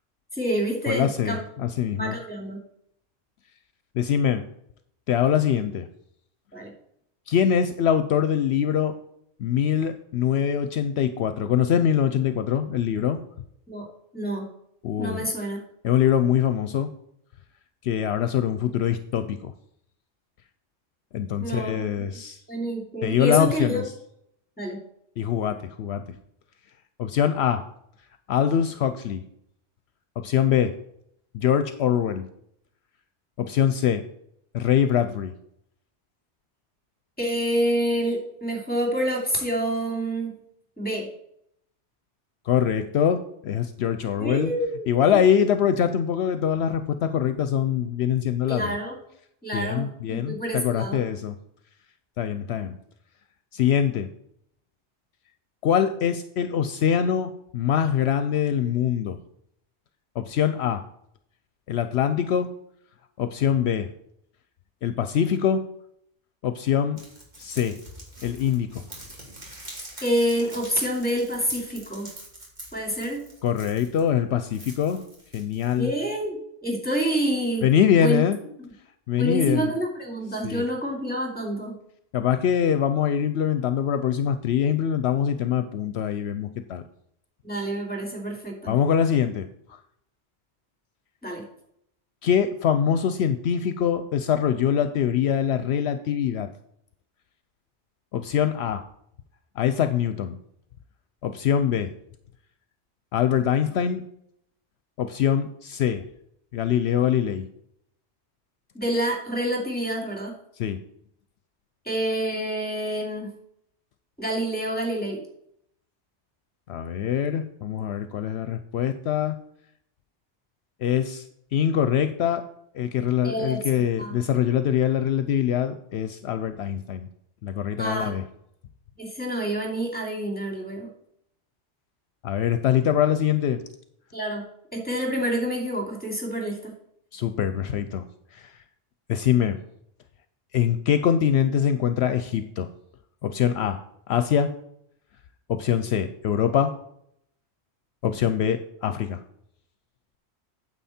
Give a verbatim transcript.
Sí, Con la viste, C, Cap- así va mismo. cambiando. Decime, te hago la siguiente. Vale. ¿Quién es el autor del libro mil novecientos ochenta y cuatro? ¿Conoces mil novecientos ochenta y cuatro, el libro? No, no, no me Uh, suena. es un libro muy famoso que habla sobre un futuro distópico. No. Entonces, Bueno, ¿y te qué? digo Y las eso que yo. opciones Dale. y jugate, jugate. Opción A, Aldous Huxley. Opción B, George Orwell. Opción C, Ray Bradbury. El- me juego por la opción B. Correcto, es George Orwell. Igual ahí te aprovechaste un poco de todas las respuestas correctas son, vienen siendo la B. Claro, claro. Bien, Me fui bien, por te ese acordaste de lado. eso. Está bien, está bien. Siguiente. ¿Cuál es el océano más grande del mundo? Opción A, el Atlántico. Opción B, el Pacífico. Opción C, el Índico. Eh, opción B, el Pacífico. ¿Puede ser? Correcto, es el Pacífico. Genial. Bien. Estoy Vení bien, buen- ¿eh? Vení buenísima con bien. las preguntas. Yo Sí. no confiaba tanto. Capaz que vamos a ir implementando para próximas trivias, implementamos un sistema de puntos ahí, vemos qué tal. Dale, me parece perfecto. Vamos con la siguiente. Dale. ¿Qué famoso científico desarrolló la teoría de la relatividad? Opción A, Isaac Newton. Opción B, Albert Einstein. Opción C, Galileo Galilei. De la relatividad, ¿verdad? Sí, Eh, Galileo Galilei. a ver, vamos a ver cuál es la respuesta. Es incorrecta. El que, rela- el Es- que ah, desarrolló la teoría de la relatividad es Albert Einstein. La correcta era la B. ah, ese no iba ni a adivinar luego. A ver, ¿estás lista para la siguiente? Claro. Este es el primero que me equivoco. Estoy súper lista. Súper, perfecto. Decime, ¿en qué continente se encuentra Egipto? Opción A, Asia. Opción C, Europa. Opción B, África.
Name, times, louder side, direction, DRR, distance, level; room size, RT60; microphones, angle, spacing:
voice 1, 0.3-1.4 2.0-2.6 6.5-6.7 13.7-13.8 14.1-14.5 15.0-15.6 21.4-21.9 22.5-23.8 24.6-24.8 37.2-40.3 40.8-41.1 44.2-45.2 48.5-49.0 49.4-51.0 70.0-72.1 72.7-73.2 75.7-77.7 78.0-78.2 78.6-78.7 79.2-81.7 87.4-88.8 91.2-91.4 108.7-110.3 111.8-113.3 114.2-115.2 123.2-124.1 127.8-128.1 129.0-130.9 134.1-134.4 134.7-136.7, right 1 dB, 10° left, 0 dB, 2.6 m, -27 dB
voice 2, 0.9-2.1 4.0-4.4 5.1-5.9 7.3-8.9 9.4-13.2 14.8-15.3 15.8-16.9 17.8-19.5 21.1-22.4 23.0-23.8 25.2-26.0 27.0-27.6 28.3-29.2 30.2-30.7 31.3-32.3 33.4-34.0 34.5-35.3 42.5-44.5 44.9-48.7 49.5-51.3 52.2-52.7 53.5-54.1 55.6-59.2 60.2-60.8 61.7-62.5 63.2-63.9 64.8-65.6 66.4-67.0 67.4-67.8 68.2-68.8 73.4-75.0 75.3-75.9 77.6-78.4 79.1-79.7 80.4-80.6 82.1-86.8 88.7-89.5 92.2-96.5 98.1-98.8 99.6-100.4 101.2-101.9 103.1-104.0 105.0-106.0 106.5-107.5 110.6-110.8 116.7-119.4 120.8-121.2 121.5-122.4 122.7-127.1 127.4-128.2 132.2-133.6 137.1-138.0 138.3-138.5 139.1-139.6 140.5-142.7 143.2-143.8 144.1-144.5 145.5-146.7 148.0-149.2, left 9 dB, 75° left, 10 dB, 0.8 m, -23 dB
sound 1, 67.0-74.1 74.5-75.8, right 1 dB, 40° right, 2.8 m, -44 dB
9.2 x 7.6 x 4.2 m, 0.72 s
omnidirectional pair, 1.1 m